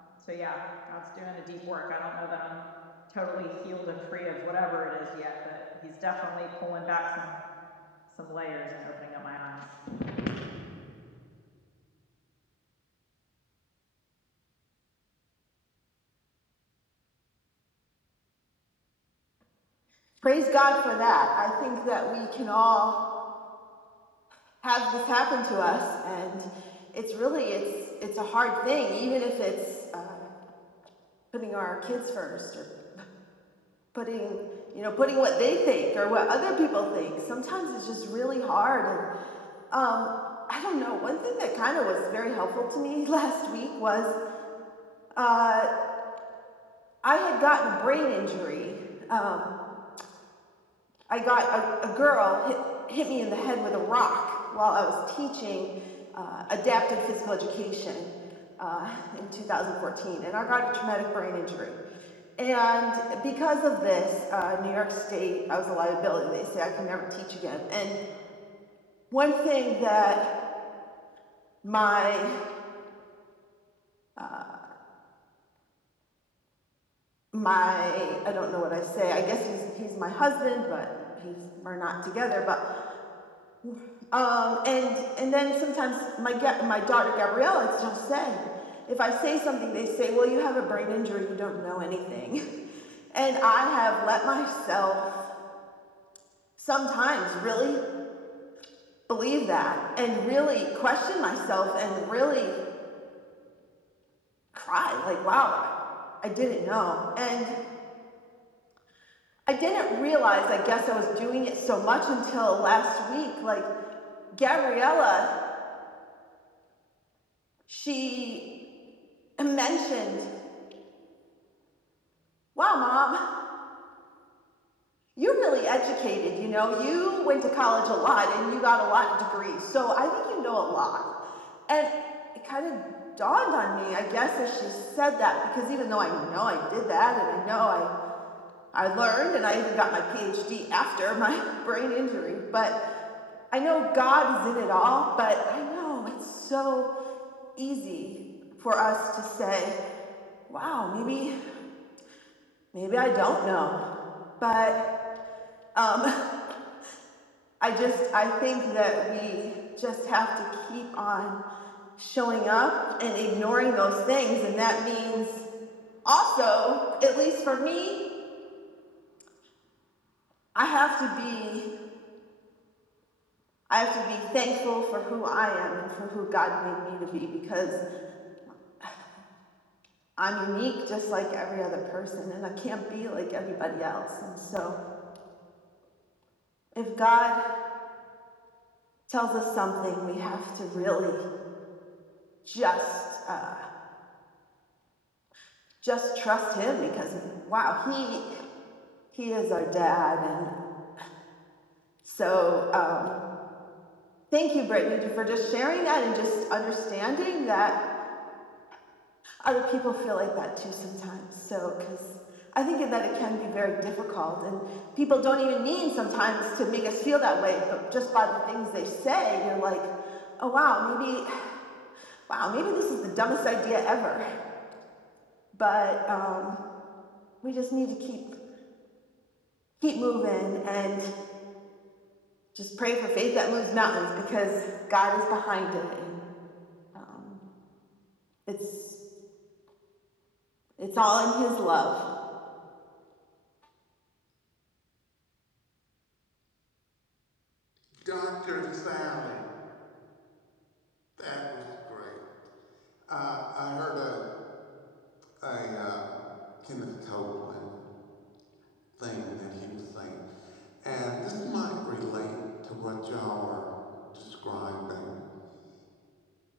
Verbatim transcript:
so yeah, God's doing a deep work. I don't know that I'm totally healed and free of whatever it is yet, but he's definitely pulling back some, some layers and opening up my eyes. Praise God for that. I think that we can all have this happen to us, and it's really, it's it's a hard thing, even if it's uh, putting our kids first, or putting, you know, putting what they think or what other people think. Sometimes it's just really hard. And um, I don't know, one thing that kind of was very helpful to me last week was uh, I had gotten a brain injury. Um, I got a, a girl hit, hit me in the head with a rock while I was teaching uh, adapted physical education uh, in two thousand fourteen, and I got a traumatic brain injury. And because of this, uh, New York State, I was a liability. They say I can never teach again. And one thing that my uh, my I don't know what I say. I guess he's he's my husband, but he's we're not together. But um, and and then sometimes my my daughter Gabriella just said, if I say something, they say, well, you have a brain injury, you don't know anything. And I have let myself sometimes really believe that and really question myself and really cry, like, wow, I didn't know. And I didn't realize, I guess I was doing it so much until last week. Like, Gabriella, she mentioned, wow, Mom, you're really educated, you know, you went to college a lot and you got a lot of degrees, so I think you know a lot. And it kind of dawned on me, I guess, as she said that, because even though I know I did that and I know I I learned, and I even got my P H D after my brain injury, but I know God is in it all, but I know it's so easy for us to say, wow, maybe, maybe I don't know. But um, I just, I think that we just have to keep on showing up and ignoring those things. And that means also, at least for me, I have to be, I have to be thankful for who I am and for who God made me to be, because I'm unique just like every other person, and I can't be like everybody else. And so if God tells us something, we have to really just uh, just trust him, because wow, he he is our dad. And so um, thank you, Brittany, for just sharing that and just understanding that other people feel like that too sometimes. So, because I think that it can be very difficult, and people don't even mean sometimes to make us feel that way, but just by the things they say, you're like, oh wow, maybe, wow, maybe this is the dumbest idea ever. But um, we just need to keep, keep moving and just pray for faith that moves mountains, because God is behind it. And um, it's It's all in his love. Doctor Sally, that was great. Uh, I heard a, a uh, Kenneth Copeland thing that he was saying, and this might relate to what y'all are describing.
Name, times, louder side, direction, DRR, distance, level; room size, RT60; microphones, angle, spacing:
voice 1, 0.3-2.6 3.1-7.4 8.2-10.1, left 3 dB, 50° left, 1 dB, 2.4 m, -35 dB
voice 2, 20.2-23.0 24.6-26.5 26.9-27.6 28.0-29.5 29.9-30.3 31.3-32.6 32.9-33.0 33.9-34.4 34.7-39.0 39.7-40.1 40.5-44.1 45.2-45.7 47.0-48.8 49.1-49.6 51.1-52.5 52.9-55.7 56.1-58.1 58.6-61.8 62.4-67.9 69.1-70.3 71.6-72.4 74.2-74.4 77.3-80.9 81.2-82.6 83.6-83.8 84.1-88.4 88.9-92.5 92.7-92.8 93.1-95.2 96.7-97.8 99.1-102.6 104.5-105.6 106.2-107.6 109.5-113.6 114.3-115.4 117.7-118.4 119.4-120.3 122.6-123.3 125.2-131.0 131.7-131.9 132.4-132.8 133.2-137.9 138.7-142.7 143.5-146.9 147.6-148.2 148.6-149.7 150.5-151.6 152.7-153.9 154.4-154.8 155.7-156.3 156.8-157.0 157.6-161.4 162.0-162.7 163.0-165.3 166.0-168.0 170.5-171.7 173.7-177.7 178.8-179.0 180.2-184.8 186.8-187.5 189.1-191.2 192.5-193.7 195.8-197.2 197.5-198.4 199.2-200.5 201.0-201.1 202.1-203.2 204.3-207.7 209.2-212.0 212.5-214.6 215.0-219.8 220.4-221.6 222.0-224.4 225.6-226.6 227.4-228.2 229.8-231.1 232.6-236.2 236.9-237.4 238.5-238.6 238.8-238.9 240.8-242.1, equal, 10° left, 1 dB, 2.7 m, -27 dB
voice 3, 248.1-249.4 251.2-252.2 253.1-254.3 255.4-256.3 256.6-257.7 258.9-263.7 264.1-265.1, left 1 dB, 70° left, 2 dB, 5.8 m, -35 dB
28.0 x 27.0 x 7.2 m, 2.3 s
head